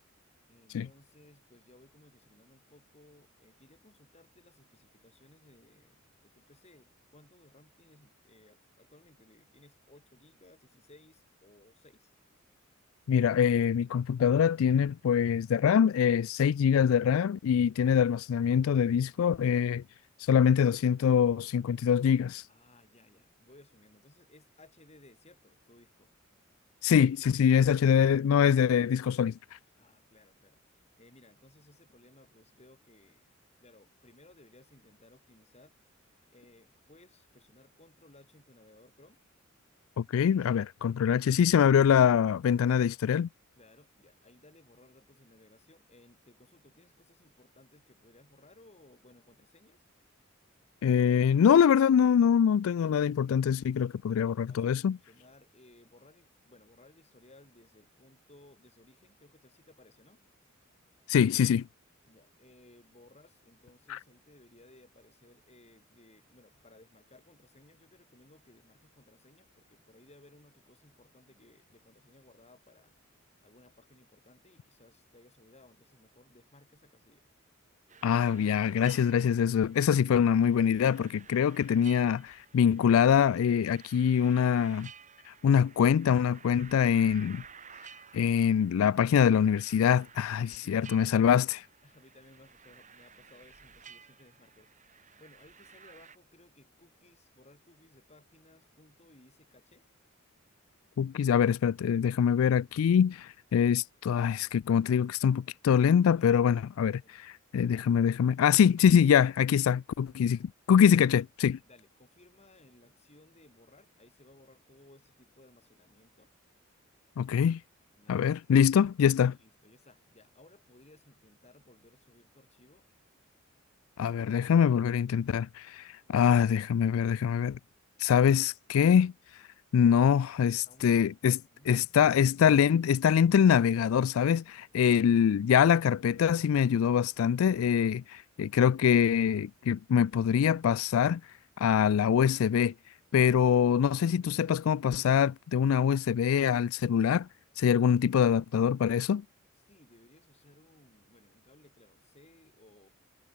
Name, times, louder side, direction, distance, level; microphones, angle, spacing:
voice 1, 0.5-12.1 22.5-26.1 29.8-33.3 33.6-39.2 43.5-49.8 54.2-60.2 62.0-73.0 73.4-77.3 91.8-94.9 95.2-99.8 106.1-107.3 110.1-110.5 111.6-116.3 118.0-118.4 119.3-122.8 130.6-131.1 131.5-132.3 149.7-152.9, left 2 dB, 35° left, 6.3 m, -60 dB
voice 2, 13.1-19.8 20.2-22.5 26.8-29.6 40.0-43.3 50.8-55.0 61.1-61.7 63.9-64.0 78.0-84.9 85.3-87.4 88.1-91.6 101.0-110.4 110.7-111.6 117.2-117.6 118.1-119.3 124.0-127.6 128.0-129.1 129.7-131.4 131.7-141.2 141.6-142.7 143.1-147.3 147.6-149.2, left 8 dB, 85° left, 0.3 m, -24 dB
sound 1, 77.9-96.2, right 6 dB, 40° right, 4.0 m, -54 dB
head